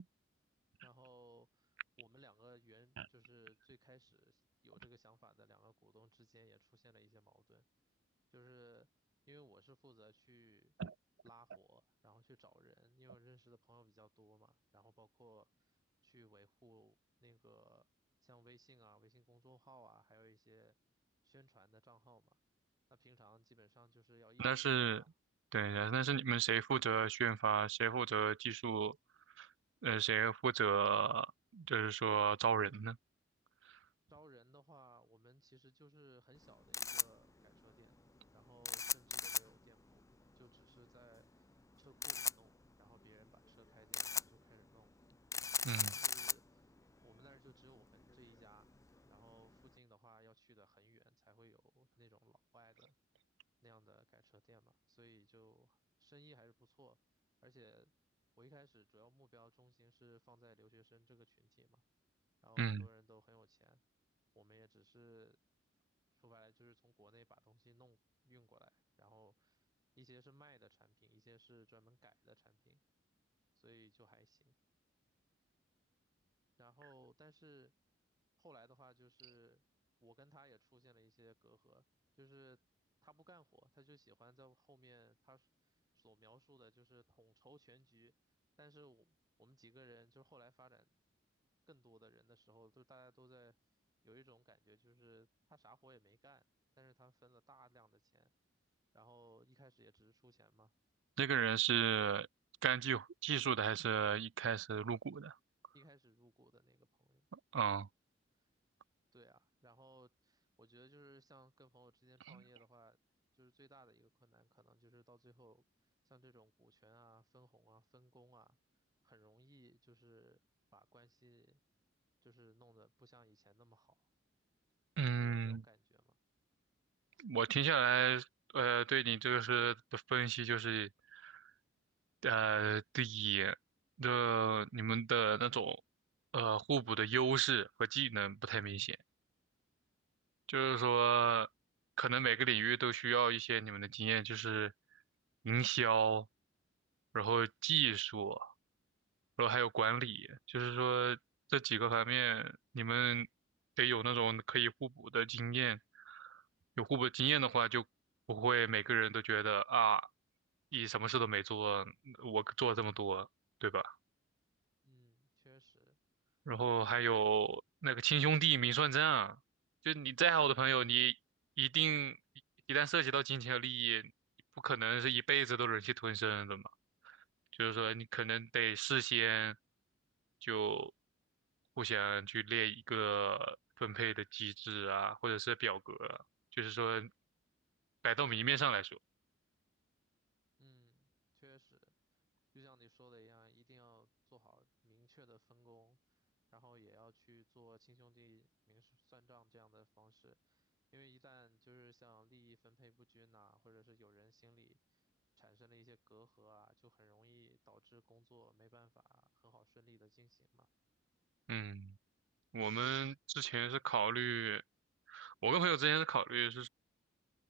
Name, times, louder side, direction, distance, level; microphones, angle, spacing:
voice 1, 0.8-7.6 8.3-8.9 9.3-10.7 11.2-17.9 18.2-20.8 21.2-22.4 22.9-25.1 34.1-38.0 38.3-40.0 40.4-42.5 42.8-44.9 45.8-46.8 47.0-48.7 49.1-53.0 53.6-57.0 57.4-57.9 58.4-61.8 62.4-63.8 64.4-65.4 66.1-68.0 68.2-69.7 70.0-72.8 73.6-74.5 76.6-77.7 78.4-79.6 80.0-81.8 82.2-82.6 83.0-88.1 88.6-90.9 91.7-93.6 94.0-96.5 96.8-98.3 98.9-100.7 105.7-107.3 109.1-113.0 113.3-118.6 119.0-120.4 120.7-121.6 122.2-124.1 125.1-126.2 164.8-166.0 166.3-166.5 166.8-167.0 190.6-191.1 191.3-192.2 192.5-196.2 196.5-205.1 205.4-210.7, right 1 dB, 20° right, 3.5 m, -65 dB
voice 2, 24.4-25.0 25.5-29.0 29.4-29.5 29.8-33.0 45.6-45.9 62.6-62.9 101.2-102.3 102.6-105.3 107.3-107.9 112.3-112.4 125.0-125.6 127.2-128.3 128.5-131.4 132.2-133.6 134.0-135.8 136.3-139.0 140.5-141.5 142.0-144.7 145.4-146.3 147.1-148.5 149.4-151.2 151.5-153.3 153.8-155.8 156.1-156.4 156.8-157.8 158.3-160.1 160.7-163.3 163.6-164.0 166.5-169.4 169.8-171.2 171.6-172.2 172.7-174.1 174.6-176.6 177.0-177.2 177.6-179.6 180.4-180.9 181.8-186.2 186.6-187.1 188.0-189.0 211.5-211.9 212.5-214.6 215.1-216.7, right 8 dB, 80° right, 0.5 m, -34 dB
Camera, 36.4-49.7, left 6 dB, 15° left, 0.8 m, -42 dB
head